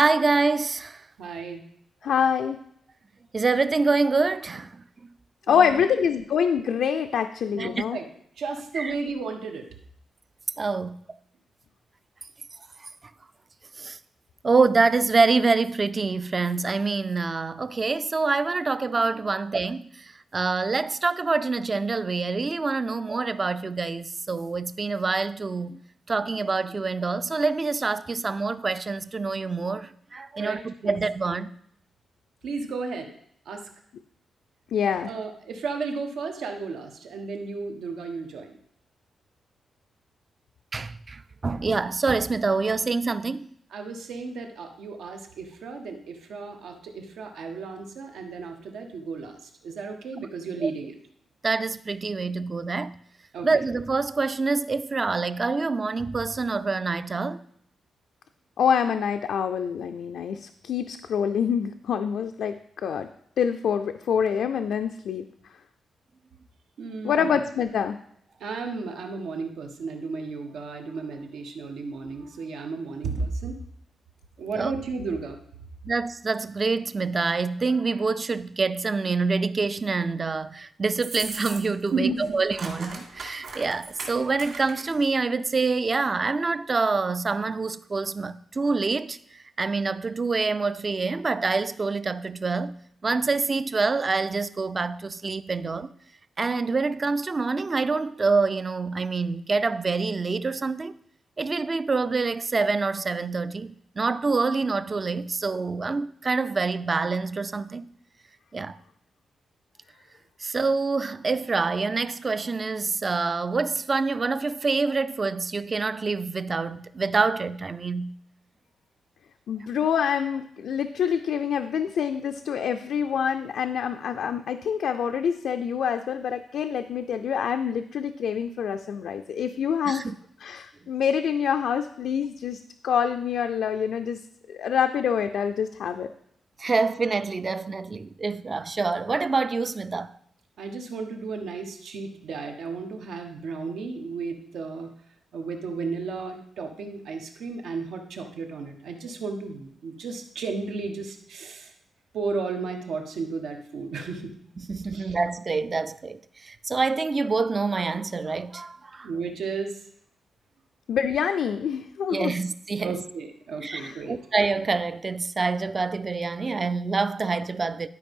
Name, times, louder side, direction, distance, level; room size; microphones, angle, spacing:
voice 1, 0.0-1.1 3.3-4.8 7.6-7.8 8.7-8.9 10.6-11.0 12.8-12.9 13.8-14.0 14.4-25.8 26.1-31.5 40.7-43.5 50.6-50.7 51.4-52.9 53.4-57.4 74.5-74.7 75.8-89.2 89.6-92.8 93.0-95.9 96.4-101.0 101.4-107.9 108.5-108.8 110.4-118.1 129.9-130.2 136.6-140.1 154.6-159.1 162.1-163.0 163.6-167.9, right 4 dB, 25° right, 0.3 m, -26 dB
voice 2, 1.2-1.6 5.5-5.8 7.6-8.0 8.4-9.7 30.4-31.0 32.4-33.1 33.5-33.6 35.0-38.6 43.7-50.9 53.3-53.5 66.8-67.4 68.4-73.6 74.4-75.4 81.9-82.3 140.6-144.9 145.3-151.7 152.1-154.3 154.9-155.1 159.0-159.8 162.8-164.2, right 4 dB, 90° right, 1.3 m, -33 dB
voice 3, 2.0-2.6 5.5-8.0 34.7-35.1 58.6-63.1 63.4-65.3 67.0-68.0 119.5-130.1 130.4-132.6 132.8-134.2 134.5-136.1 160.9-162.4 163.7-164.0, left 7 dB, 80° left, 0.4 m, -26 dB
sound 1, 81.0-81.9 82.2-85.1, right 4 dB, 55° right, 2.1 m, -38 dB
11.5 x 4.8 x 5.4 m
wide cardioid pair, 170°, 0 cm